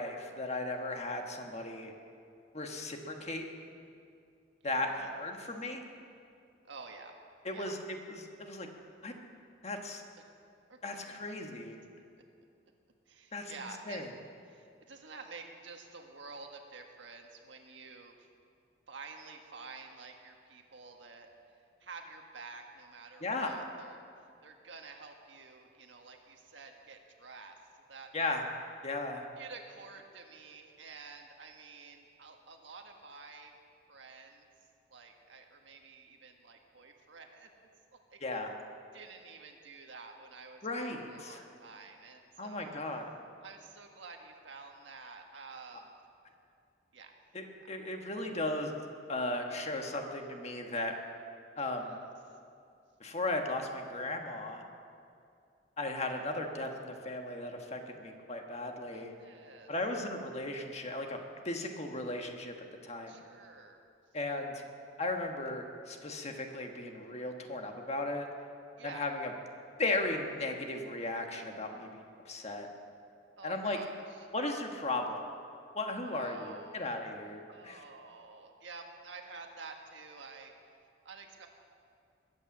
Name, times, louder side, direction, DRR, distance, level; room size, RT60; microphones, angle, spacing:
voice 1, 0.0-1.9 2.5-3.5 4.6-5.8 7.4-8.7 9.0-9.1 9.6-10.0 10.8-11.8 13.3-13.5 13.9-14.1 23.2-23.6 28.1-28.5 28.8-29.3 38.2-38.5 40.6-41.4 42.4-43.1 47.3-48.8 49.1-50.9 51.6-52.0 53.0-54.6 55.8-59.1 59.7-61.2 61.4-62.5 62.8-63.2 64.1-64.6 65.0-68.3 68.8-69.3 69.8-72.7 73.4-73.8 74.3-75.2 75.7-77.8, left 2 dB, 35° left, 3 dB, 1.4 m, -36 dB
voice 2, 4.6-5.3 6.6-7.1 7.5-7.7 10.2-10.3 10.7-11.0 13.1-14.1 14.5-18.3 18.9-21.3 21.8-27.6 27.9-28.3 29.4-33.5 33.9-34.5 34.9-37.5 37.9-38.2 38.9-42.8 43.4-45.9 46.9-47.1 47.6-47.7 51.8-52.1 58.6-59.7 63.1-63.8 68.8-69.0 73.4-74.3 76.0-77.0 77.5-80.5 81.0-81.5, right 4 dB, 70° right, 3 dB, 1.6 m, -50 dB
21.0 x 8.9 x 7.2 m, 2.4 s
head